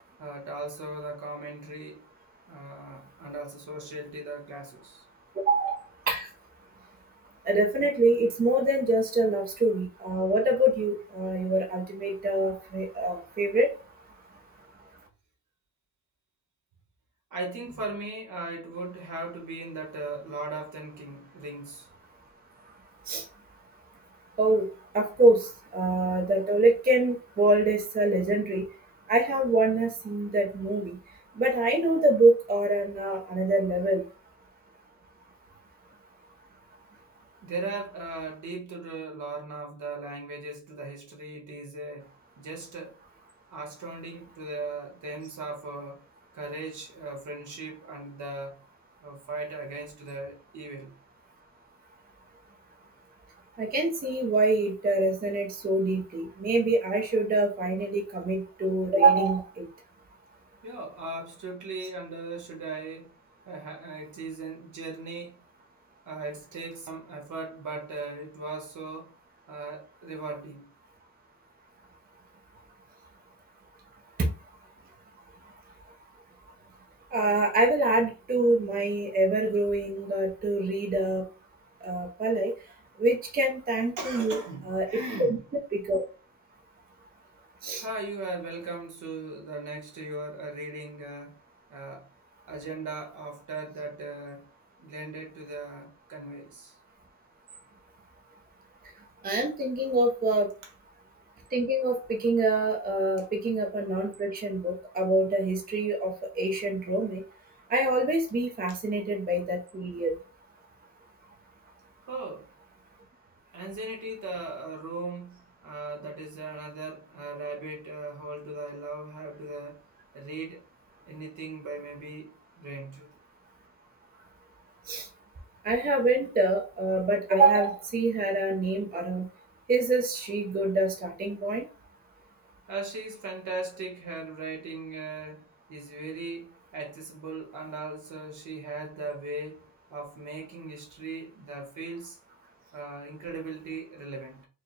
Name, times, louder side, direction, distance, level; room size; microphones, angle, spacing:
voice 1, 0.2-2.0 2.5-5.1 14.6-14.9 17.3-21.9 37.4-43.0 43.5-46.0 46.3-48.6 49.0-50.9 60.6-63.1 63.4-65.4 66.0-69.1 69.5-70.7 84.0-85.4 87.8-91.4 91.7-92.1 92.5-94.5 94.8-96.8 108.7-108.8 112.0-112.5 113.5-119.8 120.1-120.6 121.1-123.2 132.7-142.2 142.7-144.5, right 3 dB, 75° right, 1.3 m, -38 dB
voice 2, 5.5-6.3 7.4-13.7 23.1-23.2 24.4-24.7 24.9-28.6 29.1-31.0 31.4-34.0 53.6-59.7 74.2-74.3 77.1-81.2 81.8-82.5 83.0-84.4 84.7-84.9 85.9-86.0 87.6-87.8 99.2-100.5 101.5-107.2 107.7-110.1 124.9-125.1 125.6-129.3 129.7-131.6, right 2 dB, 30° right, 0.6 m, -25 dB
4.6 x 2.1 x 3.1 m
wide cardioid pair, 180°, 30 cm